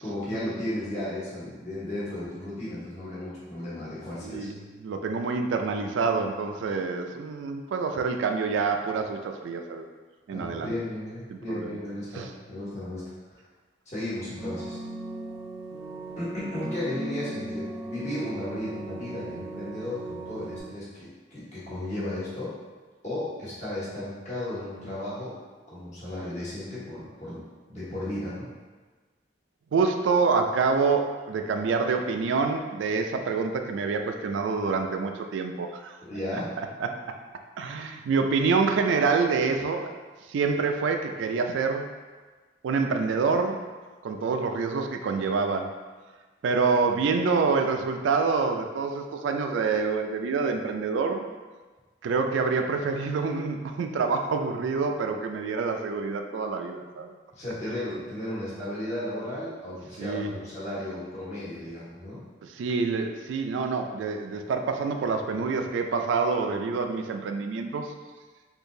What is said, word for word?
como que ya no tienes ya eso dentro de tu rutina, entonces no habría mucho problema de adecuarse. Sí, lo tengo muy internalizado, entonces mm, puedo hacer el cambio ya a puras duchas frías en ah, adelante. Bien, bien, bien, bien, me gusta, me gusta, me gusta. Seguimos entonces. ¿Qué definirías de vivir una vida de emprendedor con todo el estrés que, que, que conlleva esto? ¿O estar estancado en un trabajo con un salario decente por, por, de por vida, ¿no? Justo acabo de cambiar de opinión de esa pregunta que me había cuestionado durante mucho tiempo. Ya. Mi opinión general de eso siempre fue que quería ser un emprendedor con todos los riesgos que conllevaba. Pero viendo el resultado de todos estos años de, de vida de emprendedor, creo que habría preferido un, un trabajo aburrido, pero que me diera la seguridad toda la vida. O sea, tener, tener una estabilidad laboral, aunque sea sí. un salario promedio, digamos, ¿no? Sí, sí, no, no, de, de estar pasando por las penurias que he pasado debido a mis emprendimientos,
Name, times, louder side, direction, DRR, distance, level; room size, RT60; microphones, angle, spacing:
voice 1, 0.0-4.5 10.3-13.1 13.9-14.8 16.2-22.5 23.0-25.3 25.7-28.5 36.0-36.5 57.3-62.2, left 1 dB, 40° left, -9 dB, 1.2 m, -34 dB
voice 2, 4.2-9.9 10.3-10.7 11.3-11.8 12.1-12.3 29.7-36.0 36.8-36.9 37.6-39.9 40.3-41.9 42.6-43.6 44.0-45.7 46.4-51.2 52.0-57.1 60.0-60.4 62.5-67.9, right 4 dB, 85° right, 5 dB, 0.3 m, -27 dB
sound 1, 14.4-20.6, right 2 dB, 15° right, 0.7 m, -38 dB
3.6 x 2.7 x 2.6 m, 1.4 s
head